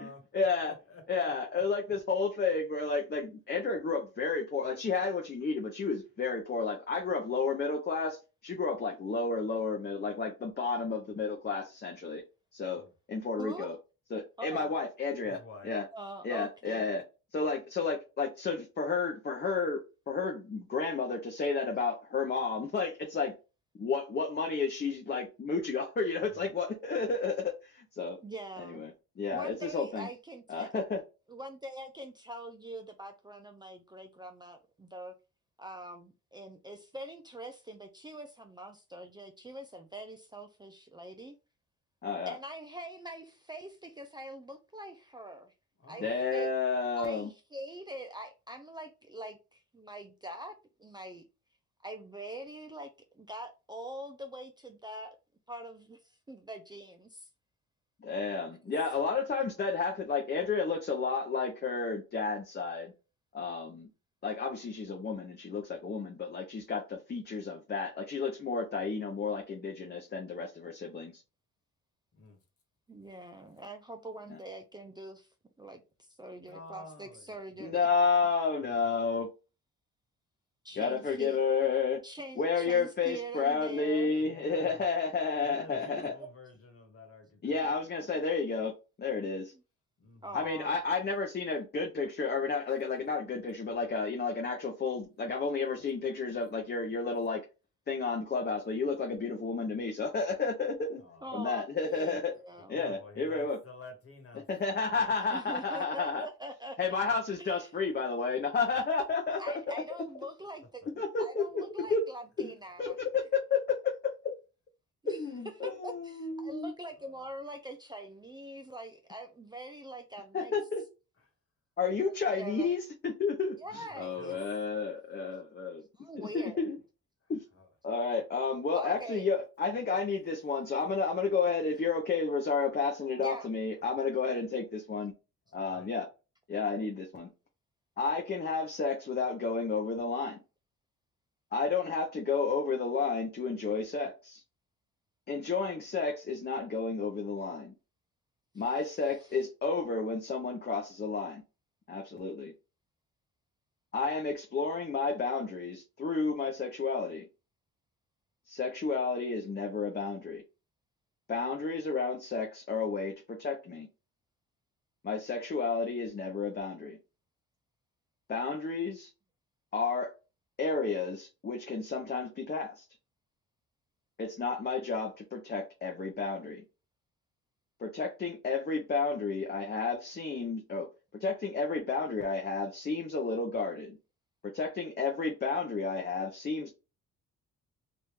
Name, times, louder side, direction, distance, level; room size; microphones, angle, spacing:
voice 1, 0.0-0.7 1.1-8.2 8.4-12.2 12.5-12.8 13.1-13.8 14.1-15.4 15.6-15.8 16.2-17.0 17.3-19.8 20.1-23.3 23.8-28.2 28.6-28.9 29.2-30.1 30.5-31.0 42.0-42.3 46.0-47.3 58.0-62.9 63.3-63.9 64.2-71.2 77.6-79.3 80.8-82.0 82.4-86.1 87.4-88.7 89.0-89.5 90.3-97.4 97.9-101.0 101.3-102.3 102.7-103.6 104.5-106.3 106.8-109.6 111.0-112.0 112.4-112.5 112.8-113.2 113.5-113.9 114.2-114.3 115.1-116.7 120.3-120.8 121.8-125.8 126.2-126.8 127.3-127.4 127.8-135.1 135.5-136.1 136.5-137.3 138.0-140.4 141.5-144.4 145.3-147.7 148.5-151.4 151.9-152.5 153.9-157.3 158.5-160.4 161.3-163.9 165.0-167.0 168.3-169.1 169.7-170.1 170.6-172.8 174.2-176.6 177.8-180.9 181.1-184.0 184.5-186.7, left 4 dB, 35° left, 0.7 m, -31 dB
voice 2, 0.6-1.6 12.7-12.9 15.2-15.7 26.3-26.5 29.3-29.5 45.8-46.2 72.1-72.4 76.4-78.2 78.6-79.2 80.7-80.9 84.2-84.8 85.4-87.7 90.0-90.5 100.9-101.3 102.6-104.5 108.3-108.6 111.8-111.9 116.9-117.2 123.7-124.4 127.5-127.7 135.5-135.9, left 3 dB, 50° left, 1.4 m, -51 dB
voice 3, 13.4-13.7 14.4-14.7 15.9-16.9 28.2-28.8 29.3-30.7 31.3-35.1 35.6-41.4 42.3-45.5 45.9-46.1 46.3-46.5 46.9-51.3 51.8-55.2 55.5-57.3 72.9-75.3 75.6-77.9 80.6-81.4 82.0-84.1 85.8-86.3 87.6-87.7 89.5-89.6 90.2-90.8 101.2-102.8 105.3-106.9 107.4-107.7 109.4-113.0 115.0-115.2 115.6-120.5 122.1-122.7 123.6-124.4 126.0-126.6 128.7-129.3 133.2-133.5 148.8-149.4, right 1 dB, 15° right, 0.5 m, -44 dB
3.1 x 2.6 x 3.4 m
cardioid pair, 90°, 30 cm